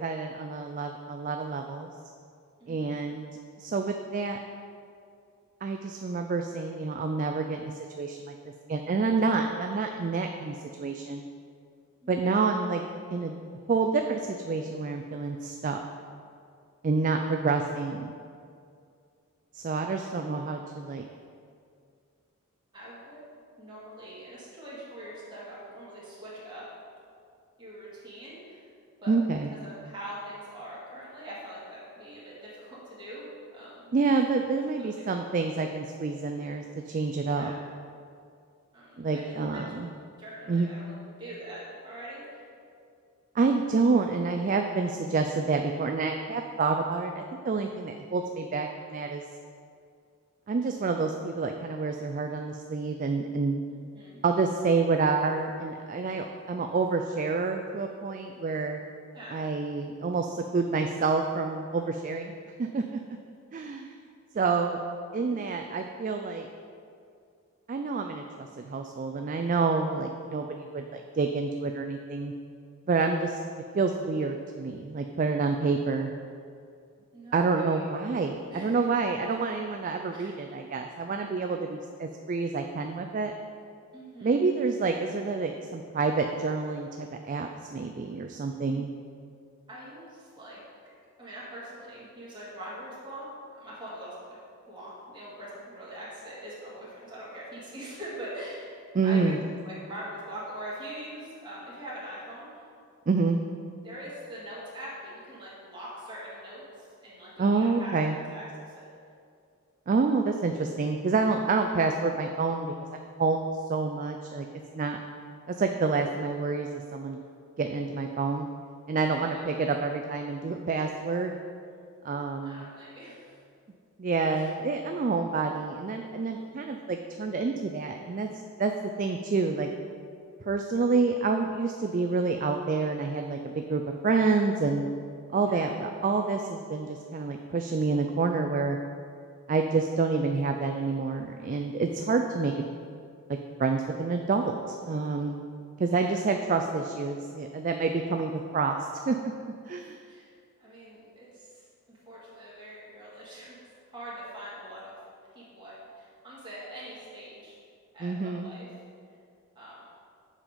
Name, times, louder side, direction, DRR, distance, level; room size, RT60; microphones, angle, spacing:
voice 1, 0.0-1.9 2.7-3.3 3.6-4.4 5.6-8.4 8.7-11.2 12.1-12.8 13.1-13.3 13.7-15.8 16.8-18.2 19.5-21.1 29.1-29.5 33.9-37.5 39.0-39.9 40.5-40.7 43.4-49.2 50.5-53.6 54.2-58.8 59.3-62.3 62.6-63.0 63.5-64.0 64.3-64.8 65.1-66.5 67.7-68.2 68.6-72.3 72.9-73.4 73.7-76.1 77.3-83.3 84.2-88.9 98.9-99.4 103.1-103.4 107.4-108.1 109.9-114.5 114.7-115.0 115.5-117.2 117.6-118.5 118.9-121.3 122.0-122.6 124.0-128.3 128.6-128.7 129.0-129.7 130.5-134.9 135.3-138.8 139.5-142.6 143.6-145.4 145.8-148.8 149.1-149.3 149.7-150.0 158.0-158.5, right 4 dB, 35° right, 4 dB, 0.3 m, -28 dB
voice 2, 2.6-3.1 12.0-12.5 22.7-23.2 23.6-26.7 27.6-28.7 29.0-29.1 29.5-33.9 34.8-34.9 37.2-37.6 38.7-42.4 53.7-54.2 59.1-59.4 64.3-64.5 65.2-65.6 77.1-77.8 78.2-78.9 80.1-80.4 83.9-84.4 88.2-88.6 89.7-90.6 91.2-93.3 93.6-94.4 94.7-102.6 103.8-108.9 119.1-119.4 122.4-123.4 124.3-124.5 135.3-135.7 145.9-146.2 149.8-153.6 153.9-155.0 155.3-157.6 157.9-158.7 159.6-159.9, right 1 dB, 20° right, -8 dB, 2.1 m, -43 dB
7.4 x 5.4 x 5.0 m, 2.3 s
head